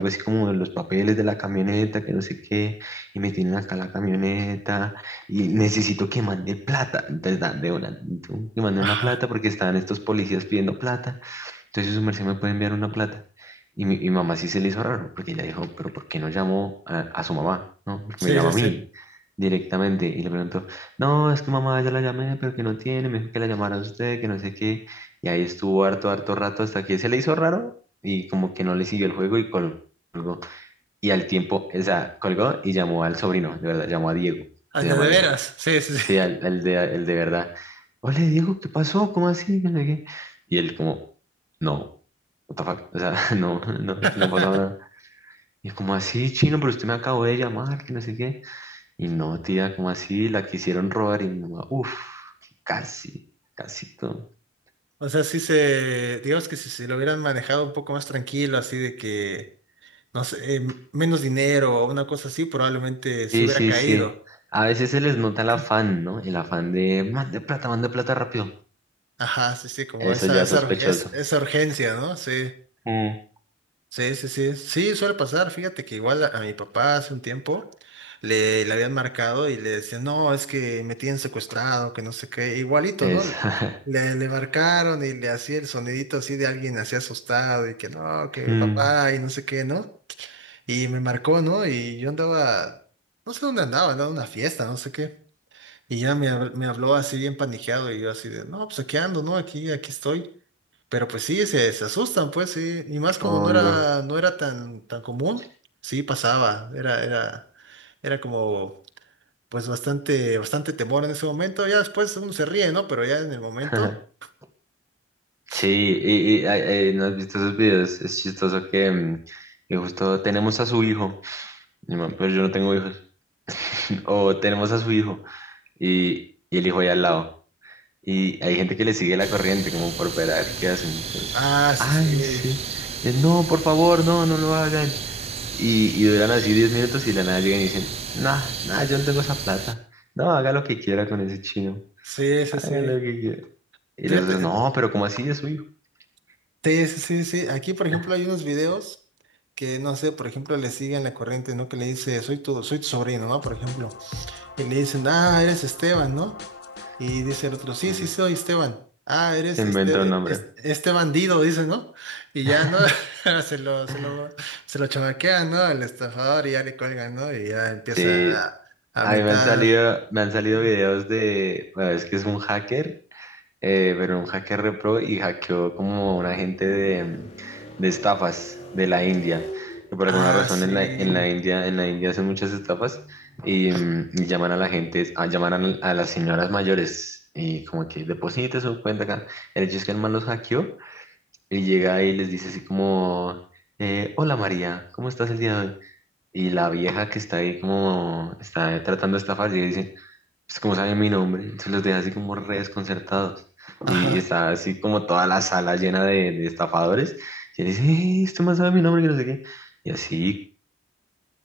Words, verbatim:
así como los papeles de la camioneta, que no sé qué, y me tienen acá la camioneta, y necesito que mande plata. Entonces, dan de una, tú, que mande una plata porque estaban estos policías pidiendo plata. Entonces, su merced me puede enviar una plata. Y mi, mi mamá sí se le hizo raro, porque ella dijo, pero ¿por qué no llamó a, a su mamá? ¿No? Porque me Sí, llama sí, a sí. mí directamente y le preguntó, no, es que mamá ya la llamé, pero que no tiene, me dijo que la llamara a usted, que no sé qué. Y ahí estuvo harto, harto rato hasta que se le hizo raro y como que no le siguió el juego y colgó. Y al tiempo, o sea, colgó y llamó al sobrino, de verdad, llamó a Diego, se Anda de llama Diego. veras. Sí, sí, sí. Sí, al, al de, el de verdad. Hola, Diego, ¿qué pasó? ¿Cómo así? No sé qué. Y él como, no, what the fuck, o sea, no, no, no pasó nada. Y es como así, chino, pero usted me acabó de llamar, que no sé qué. Y no, tía, como así, la quisieron robar y mi mamá, uff, casi, casi todo. O sea, sí se, digamos que si se lo hubieran manejado un poco más tranquilo, así de que, no sé, eh, menos dinero o una cosa así, probablemente se Sí, hubiera sí, sí. caído. A veces se les nota el afán, ¿no? El afán de, mande plata, mande plata rápido. Ajá, sí, sí, como Eso esa, ya es esa, ur- es- sospechoso. esa urgencia, ¿no? Sí, Mm, sí, sí, sí. Sí, suele pasar. Fíjate que igual a, a mi papá hace un tiempo le, le habían marcado y le decían, no, es que me tienen secuestrado, que no sé qué, igualito, ¿no? es, Le, le marcaron y le hacía el sonidito así de alguien así asustado y que no, que Mm, papá y no sé qué, ¿no? Y me marcó, ¿no? Y yo andaba, no sé dónde andaba, andaba en una fiesta, no sé qué. Y ya me, hab- me habló así bien paniqueado y yo así de, no, pues aquí ando, ¿no? Aquí, aquí estoy. Pero pues sí, se, se asustan, pues sí. Y más como no obvio. era, no era tan, tan común, sí pasaba. Era, era, era como, pues bastante, bastante temor en ese momento. Ya después uno se ríe, ¿no? Pero ya en el momento, Sí, y, y, ay, ay, ¿no has visto esos videos? Es chistoso que, mm, que justo tenemos a su hijo, y man, pero yo no tengo hijos, o tenemos a su hijo y, y el hijo ahí al lado. Y hay gente que le sigue la corriente como por ver a ver qué hacen. ah, sí, Ay, sí. sí. Eh, No, por favor, no, no lo hagan. Y, y duran así diez minutos y de la nada llegan y dicen, no, no, yo no tengo esa plata. No, haga lo que quiera con ese chino. Sí, sí, Haga lo sí. que quiera. Y los otros, Fíjate, no, pero ¿cómo así es su hijo? sí, sí, sí, sí. Aquí, por ejemplo, hay unos videos que, no sé, por ejemplo, le siguen la corriente, ¿no? Que le dice, soy tu, soy tu sobrino, ¿no? Por ejemplo. Y le dicen, ah, eres Esteban, ¿no? Y dice el otro, sí, sí, Ujú. soy Esteban. Ah, Se eres inventa un este, nombre. es- este bandido, dice, ¿no? Y ya, ¿no? Se lo, se lo, se lo chamaquean, ¿no? Al estafador y ya le colgan, ¿no? Y ya empieza Sí, a, a a mí me han mentar. salido, me han salido videos de, bueno, es que es un hacker, eh, pero un hacker repro y hackeó como un agente de, de estafas de la India. Que por alguna Ah, razón en la, en la sí. India, en la India hacen muchas estafas y, mm, y llaman a la gente, a, llaman a, a las señoras mayores y como que deposite su cuenta acá. El hecho es que el man los hackeó y llega y les dice así como, eh, hola María, ¿cómo estás el día de hoy? Y la vieja que está ahí como, está tratando de estafar, y dice, pues como sabe mi nombre, entonces los deja así como re desconcertados. Y, y Ajá. está así como toda la sala llena de, de estafadores. Y él dice, eh, esto más sabe mi nombre que no sé qué. Y así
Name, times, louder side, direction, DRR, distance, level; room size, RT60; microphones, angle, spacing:
voice 1, 0.0-18.8 19.4-27.7 28.0-29.8 30.1-30.7 31.0-34.4 34.8-35.2 36.1-41.0 41.6-41.8 42.6-44.7 45.3-45.4 45.6-52.3 52.7-53.1 53.6-54.1 63.3-64.0 64.5-68.5 70.0-71.0 72.9-73.2 83.0-83.8 88.5-88.9 103.2-103.8 113.6-113.9 115.5-121.6 121.9-123.0 123.5-126.2 126.5-127.3 127.6-127.8 128.1-131.4 131.8-135.1 135.6-137.9 138.1-139.8 140.2-141.8 142.6-143.4 144.0-145.6 156.8-156.9 157.9-158.0 159.6-160.4 162.5-162.9 163.9-164.2 168.0-168.4 169.0-191.1 191.5-193.4 193.8-195.9 196.3-200.1 200.5-203.3 203.6-210.4, right 1 dB, 15° right, 9 dB, 1.7 m, -23 dB
voice 2, 8.8-9.2 18.2-18.7 34.7-36.2 44.0-44.6 55.0-59.4 60.1-64.1 65.5-65.6 69.2-72.5 73.9-83.3 83.9-89.9 90.2-92.7 93.3-95.1 95.5-100.3 100.9-105.4 105.8-107.4 107.7-108.7 109.5-113.9 115.5-115.6 131.3-132.5 142.1-143.0 144.1-144.6 146.6-148.9 149.6-156.4 157.0-158.8 159.1-160.4 160.6-168.5 168.9-169.7 170.5-170.7 180.1-181.2 183.7-183.8 203.9-204.2, right 3 dB, 75° right, 11 dB, 1.4 m, -24 dB
sound 1, 129.2-139.7, right 6 dB, 35° right, 0.8 m, -32 dB
sound 2, 153.2-158.6, left 2 dB, 60° left, 1.9 m, -38 dB
sound 3, 175.5-185.5, left 1 dB, 35° left, 3.3 m, -42 dB
21.0 x 14.5 x 3.4 m, 0.37 s
head